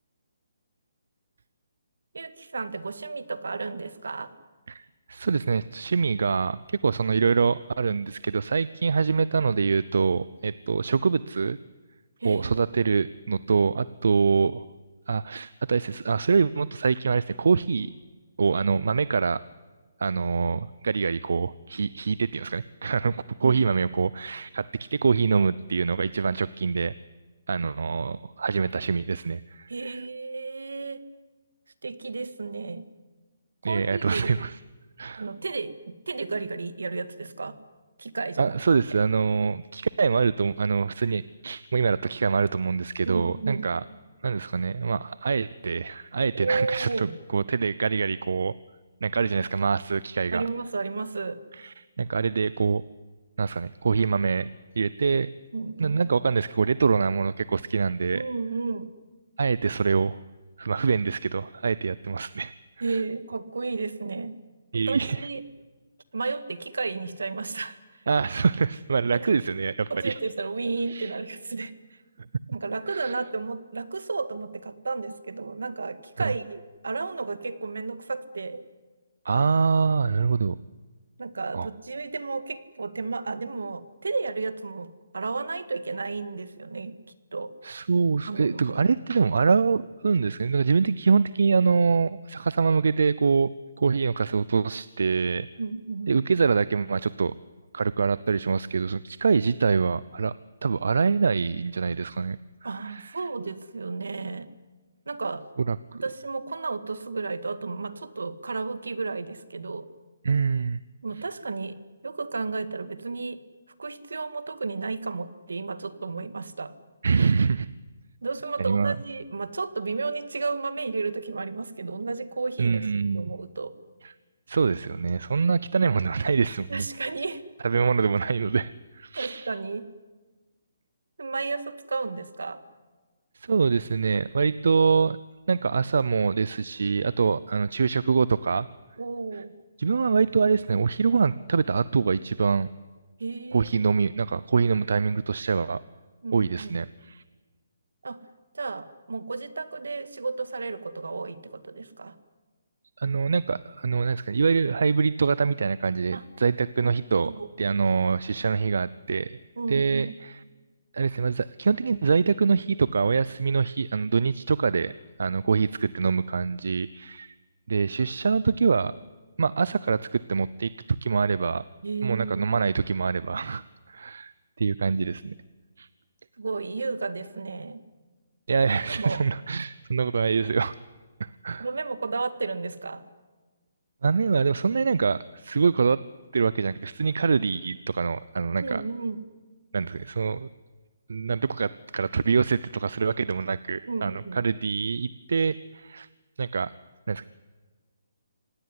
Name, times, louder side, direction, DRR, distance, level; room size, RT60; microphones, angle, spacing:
voice 1, 2.1-4.3 12.2-12.5 23.4-23.6 29.7-31.0 31.8-32.9 33.6-34.3 35.1-37.6 38.0-38.6 43.1-43.7 46.4-47.2 50.3-51.4 55.5-56.0 58.1-58.9 62.8-64.4 64.7-65.4 66.1-67.8 69.1-69.4 69.9-71.8 72.5-78.6 81.2-86.9 87.3-87.5 88.3-88.9 95.6-96.1 102.6-104.5 105.1-105.4 106.0-109.9 111.0-111.8 112.0-113.4 113.8-116.7 118.2-122.8 123.1-123.8 126.7-127.4 129.2-129.9 131.2-132.6 139.0-139.5 143.2-143.9 146.2-146.7 148.0-148.2 148.5-152.1 156.1-156.2 156.8-156.9 157.2-157.5 159.6-160.1 171.8-172.6 176.4-177.8 178.9-179.2 181.6-183.0 188.6-189.2 193.9-194.4, right 4 dB, 85° right, 13 dB, 2.0 m, -32 dB
voice 2, 4.7-11.6 12.2-14.6 15.1-17.9 18.4-19.4 20.0-26.9 27.5-30.0 33.6-34.6 35.0-35.2 38.4-43.8 44.2-47.1 47.3-48.5 49.0-50.4 51.5-52.8 53.4-54.5 54.8-55.3 55.8-58.2 59.4-60.2 60.6-63.0 64.7-65.3 66.2-66.3 68.1-70.2 70.9-71.2 72.9-73.1 76.2-76.3 79.2-80.6 81.5-81.7 87.6-95.5 96.1-97.3 97.7-100.4 100.6-103.2 105.6-106.0 110.2-110.8 111.2-111.3 117.0-117.7 118.6-119.0 122.6-123.3 124.5-126.9 127.6-129.5 133.3-135.2 135.5-138.7 139.8-142.7 143.5-145.8 146.3-147.2 153.0-157.3 157.6-159.4 159.7-160.4 160.9-164.9 165.2-167.3 167.7-168.9 169.4-171.6 172.0-173.6 173.9-174.3 174.6-175.3 175.8-175.9 178.5-180.7 181.2-181.7 184.0-186.0 186.3-188.8 189.7-190.5 191.1-196.1 196.4-196.7 197.1-197.2, right 5 dB, 70° right, 18 dB, 0.7 m, -24 dB
26.0 x 18.0 x 9.9 m, 1.3 s
hypercardioid pair, 160°, 0 cm